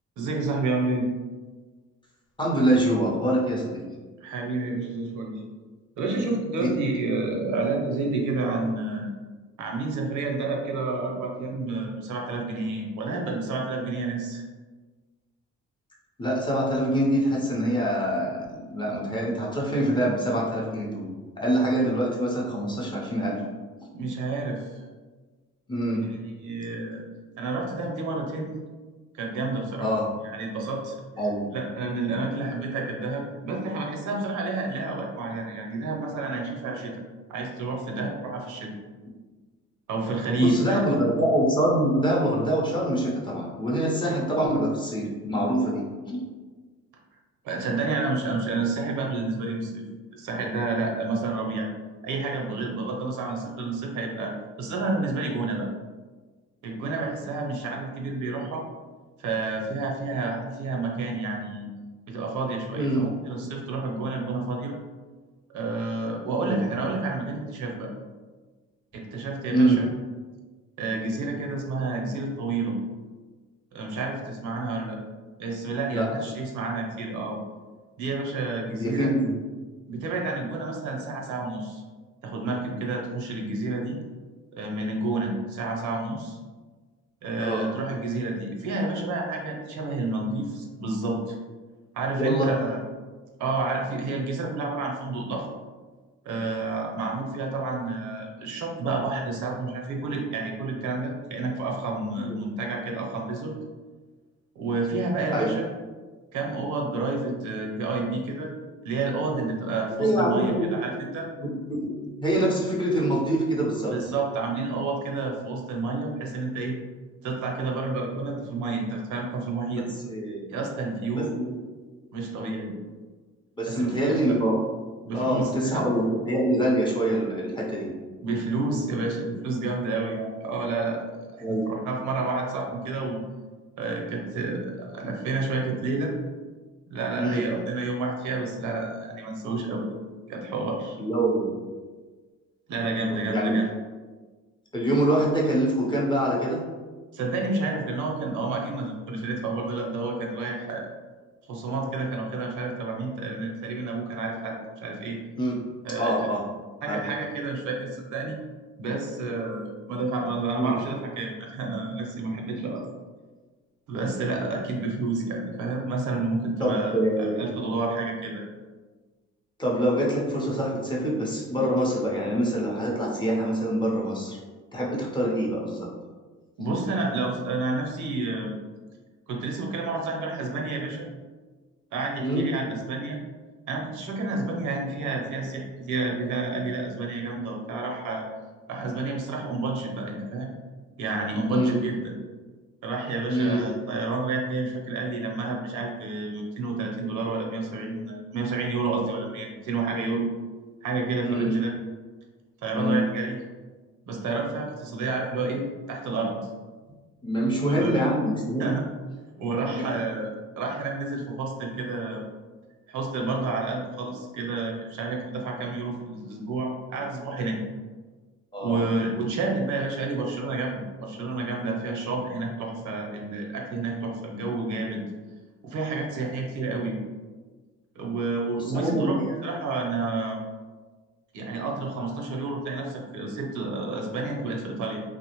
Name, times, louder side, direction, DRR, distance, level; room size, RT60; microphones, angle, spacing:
voice 1, 0.2-1.1 4.2-5.4 6.0-9.1 9.6-14.4 23.9-24.7 25.9-26.0 26.4-27.0 27.4-28.5 29.1-29.9 30.3-31.0 31.5-36.9 37.3-38.7 39.9-40.8 47.4-49.8 50.1-51.7 52.0-55.7 56.6-58.6 59.2-61.7 62.1-64.7 65.5-67.9 68.9-69.8 70.8-72.8 73.7-75.0 75.4-77.4 78.0-79.1 79.9-81.8 82.2-84.0 84.5-86.4 87.2-91.4 91.9-92.8 93.4-95.4 96.3-103.6 104.6-105.7 106.3-108.5 108.8-111.3 113.9-116.7 117.2-119.9 120.5-121.3 122.1-122.7 123.7-124.2 125.1-125.8 128.2-133.2 133.8-136.1 136.9-139.9 140.3-141.0 142.7-143.7 147.1-150.9 151.5-155.2 155.8-156.3 156.8-158.4 158.8-162.8 163.9-168.5 176.6-178.5 179.3-181.1 181.9-183.2 183.7-188.3 188.7-190.5 191.0-192.1 192.8-200.3 200.8-201.7 202.6-203.4 204.1-206.4 207.7-208.0 208.6-208.8 209.4-210.3 210.6-212.2 212.9-217.6 218.6-225.0 225.6-227.0 228.0-229.2 229.4-230.4 231.3-235.0, right 3 dB, 75° right, 0 dB, 0.6 m, -30 dB
voice 2, 2.4-3.8 6.6-6.7 16.2-21.1 21.4-23.4 25.7-26.1 29.8-30.1 31.2-31.6 40.3-46.2 62.7-63.1 66.4-66.6 69.5-69.9 75.9-76.1 78.8-79.4 87.4-87.7 92.2-92.6 102.2-102.4 105.3-105.5 109.9-110.7 111.4-113.9 119.7-120.5 121.2-121.5 123.6-124.6 125.1-127.9 131.4-131.7 137.2-137.5 141.0-141.5 143.1-143.6 144.7-146.7 155.4-155.6 156.0-156.5 156.9-157.0 160.5-160.7 166.6-167.5 169.6-174.4 174.7-175.9 182.2-182.5 191.5-191.8 193.3-193.7 201.2-201.6 202.7-203.0 207.2-208.8 209.6-209.9 218.5-218.8 228.6-229.5, right 1 dB, 15° left, -4 dB, 0.6 m, -25 dB
2.4 x 2.0 x 2.9 m, 1.4 s
cardioid pair, 90°, 30 cm